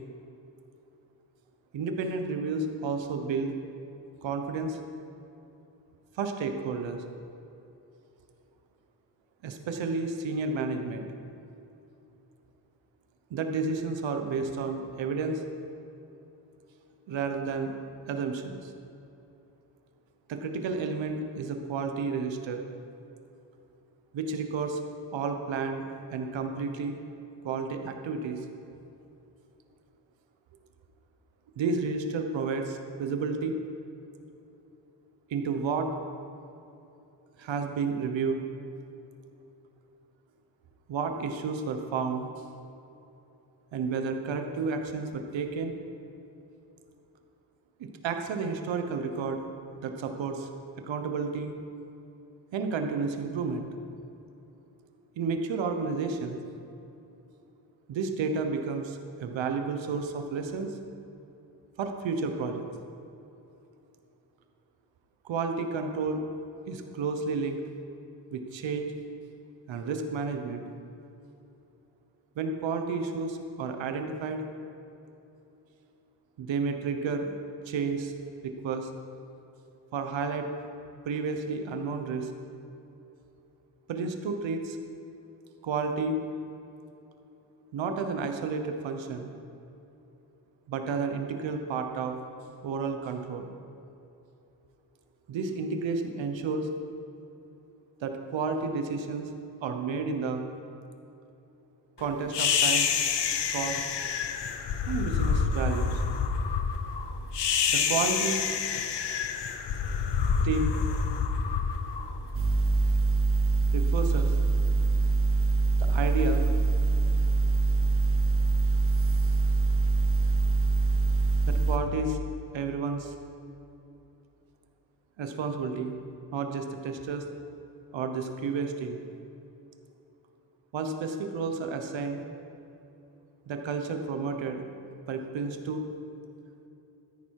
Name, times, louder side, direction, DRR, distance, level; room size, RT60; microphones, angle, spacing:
voice 1, 1.7-3.5 4.2-4.8 6.2-7.0 9.4-11.1 13.3-15.4 17.1-17.7 18.1-18.7 20.3-22.6 24.1-24.8 25.1-25.8 26.1-27.0 27.4-28.4 31.6-33.6 35.3-35.9 37.4-38.4 40.9-42.3 43.7-45.7 48.0-49.4 49.8-50.5 50.8-51.5 52.5-53.7 55.2-56.4 57.9-60.8 61.8-62.6 65.2-66.2 66.7-67.6 68.3-68.9 69.7-70.6 72.4-74.4 76.4-77.3 77.7-78.1 78.4-78.9 79.9-80.5 81.0-82.3 83.9-84.8 85.6-86.2 87.7-89.3 90.7-92.2 92.6-93.5 95.3-96.7 98.0-99.3 99.6-100.4 102.0-102.9 103.5-103.8 104.9-106.0 107.7-108.4 110.4-110.8 113.7-114.3 115.8-116.5 121.5-122.2 122.5-123.1 125.2-125.9 126.3-127.2 127.9-129.0 130.7-132.2 133.5-134.6 135.1-135.9, right 4 dB, 80° right, 5 dB, 1.2 m, -31 dB
sound 1, 102.3-112.7, left 6 dB, 65° left, 1.0 m, -28 dB
sound 2, 112.3-121.8, right 3 dB, 30° right, 1.0 m, -24 dB
14.0 x 10.0 x 4.8 m, 2.9 s
cardioid pair, 115°, 45 cm